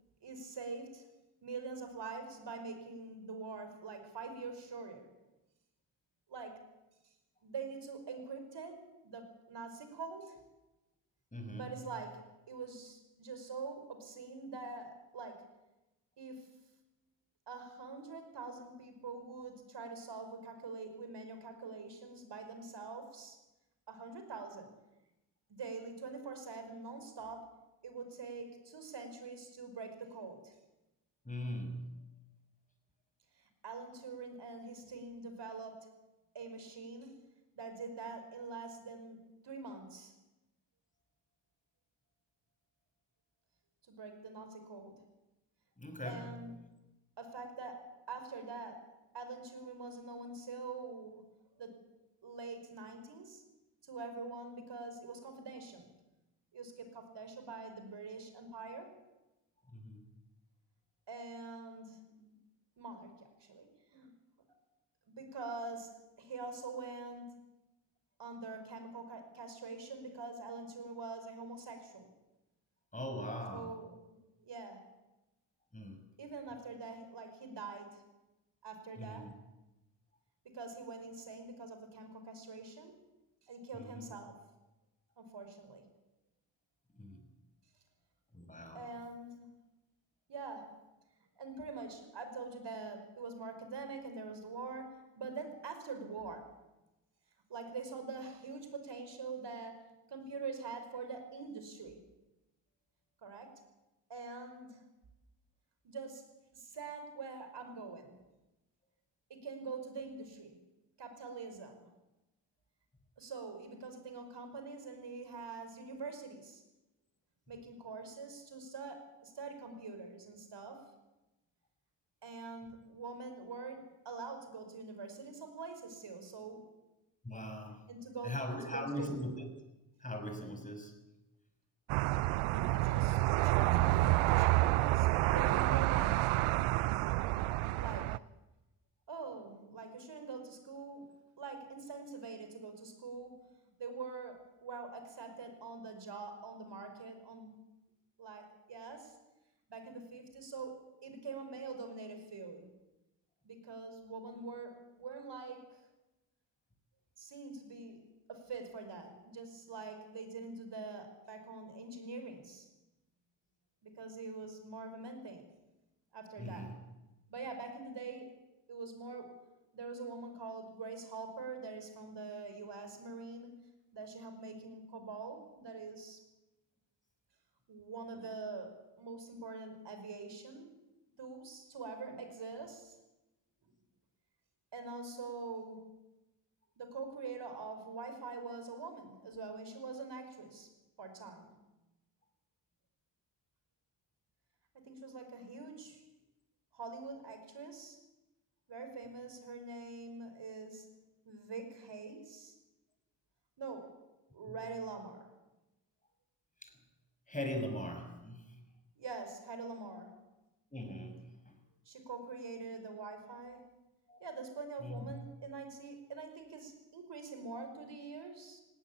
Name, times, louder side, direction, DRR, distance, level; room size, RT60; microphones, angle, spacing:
voice 1, 0.2-1.1 1.4-5.1 6.3-6.6 7.4-10.4 11.5-15.5 16.2-16.5 17.5-23.4 23.9-24.7 25.5-27.5 27.8-30.6 33.4-35.9 36.3-37.3 37.5-40.1 43.9-45.1 46.0-46.5 47.2-51.3 51.6-51.8 52.2-53.4 53.8-55.9 56.5-58.9 61.1-62.3 62.8-64.1 65.1-67.3 68.2-72.1 73.5-73.9 74.4-74.9 76.2-78.0 78.6-79.3 80.5-82.9 83.4-84.4 85.2-85.9 88.7-89.5 90.3-90.7 91.4-96.6 97.5-102.0 103.2-103.6 104.1-104.9 105.8-108.2 109.3-110.6 111.0-111.9 113.2-116.6 117.5-120.9 122.2-126.6 127.9-129.2 132.5-136.4 137.7-138.3 139.1-143.5 143.8-147.5 148.2-149.2 149.7-152.7 153.4-155.9 157.2-162.7 163.8-165.5 166.1-166.8 167.3-168.4 168.7-169.4 169.7-173.5 173.9-176.2 177.7-180.8 181.2-183.0 183.6-183.7 184.7-185.9 186.8-190.7 191.0-191.5 194.7-196.0 196.7-198.0 198.7-200.9 201.2-202.5 203.6-204.0 204.3-205.3 209.0-210.2 211.9-213.7 214.2-218.6, right 4 dB, 60° right, 8 dB, 5.3 m, -45 dB
voice 2, 11.3-11.8 31.2-32.1 45.8-46.3 59.7-60.1 72.9-73.8 75.7-76.1 79.0-79.3 83.7-84.1 87.0-87.3 88.3-88.9 127.2-127.8 128.2-129.5 130.0-130.9 135.3-135.5 166.4-166.7 204.5-204.6 206.6-206.7 207.3-208.6 210.7-211.6 214.1-214.2 214.8-215.1, left 1 dB, 15° left, 6 dB, 5.8 m, -41 dB
sound 1, 131.9-138.2, right 18 dB, 85° right, 0.6 m, -29 dB
18.5 x 18.0 x 8.5 m, 0.99 s
hypercardioid pair, 45°, 48 cm